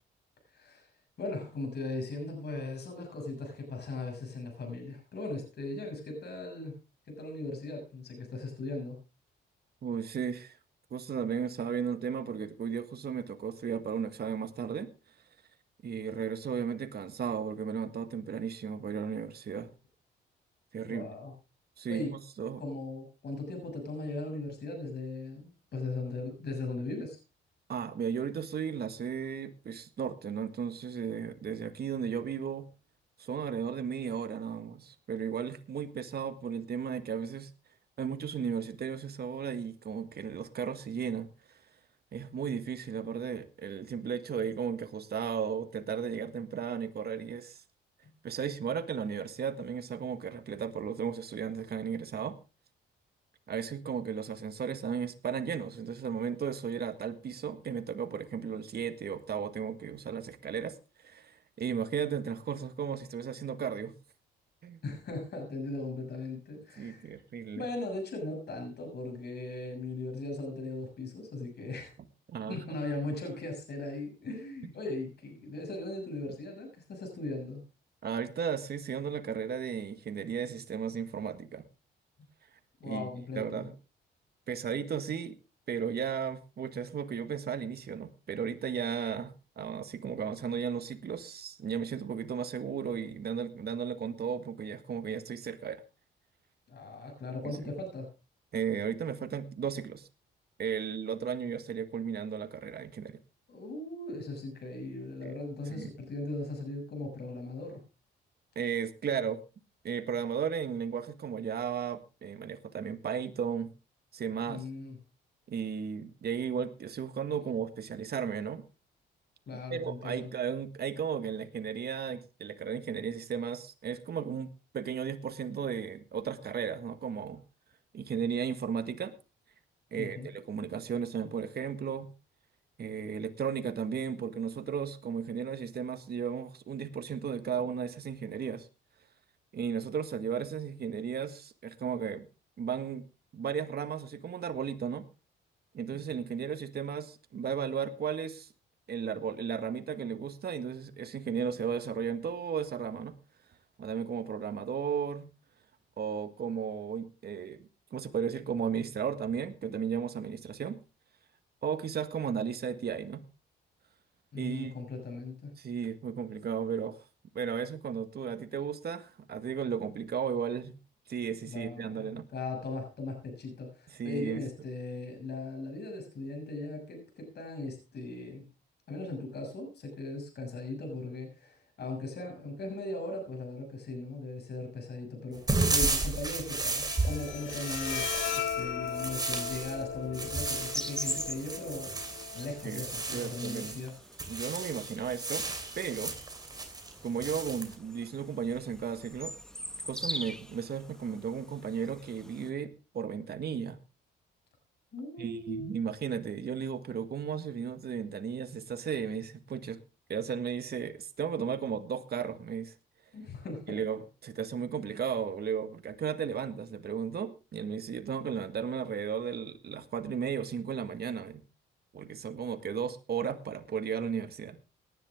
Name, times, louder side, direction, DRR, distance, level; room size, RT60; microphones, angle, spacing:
voice 1, 0.5-0.9 1.2-6.8 7.1-9.0 20.9-21.3 21.9-22.1 22.6-27.2 48.0-48.1 64.8-67.2 67.5-71.9 72.5-77.6 82.8-83.7 96.7-98.1 103.5-107.8 114.4-115.0 117.3-117.5 119.5-120.3 129.9-130.3 164.3-165.5 171.3-178.5 178.9-191.9 192.3-193.9 204.9-205.7 213.1-213.8, left 2 dB, 55° left, 3 dB, 6.8 m, -38 dB
voice 2, 9.8-10.6 10.9-14.9 15.8-19.7 20.7-21.1 21.8-22.6 27.7-32.7 33.2-37.5 38.0-41.3 42.1-47.6 48.2-52.4 53.5-60.8 61.0-63.9 64.6-64.8 66.8-67.7 72.3-72.8 78.0-81.6 82.8-83.1 83.4-83.7 84.5-85.4 85.7-95.8 97.4-97.6 98.5-100.1 100.6-103.2 105.2-105.3 105.7-105.9 108.6-109.4 109.8-113.7 114.1-114.6 115.5-118.6 119.5-127.4 127.9-129.1 129.9-132.1 132.8-138.7 139.5-142.3 142.6-143.0 143.3-145.1 145.7-148.5 148.9-153.1 153.8-155.3 156.0-160.8 161.6-163.2 164.4-164.7 165.6-167.0 167.4-170.8 171.1-172.3 173.9-174.4 185.5-185.7 192.6-192.8 193.1-193.8 194.3-195.5 195.8-196.1 197.0-199.3 199.9-203.8 205.2-209.8 210.1-212.7 213.7-221.4 221.9-224.6, right 7 dB, 55° right, 10 dB, 1.7 m, -35 dB
sound 1, 185.3-193.9 194.1-197.7, right 3 dB, 20° right, 2.9 m, -34 dB
Bowed string instrument, 186.7-193.7, left 9 dB, 75° left, 1.4 m, -38 dB
sound 2, 190.6-202.5, equal, 5° left, 1.1 m, -42 dB
18.0 x 10.5 x 3.7 m, 0.31 s
cardioid pair, 90°, 20 cm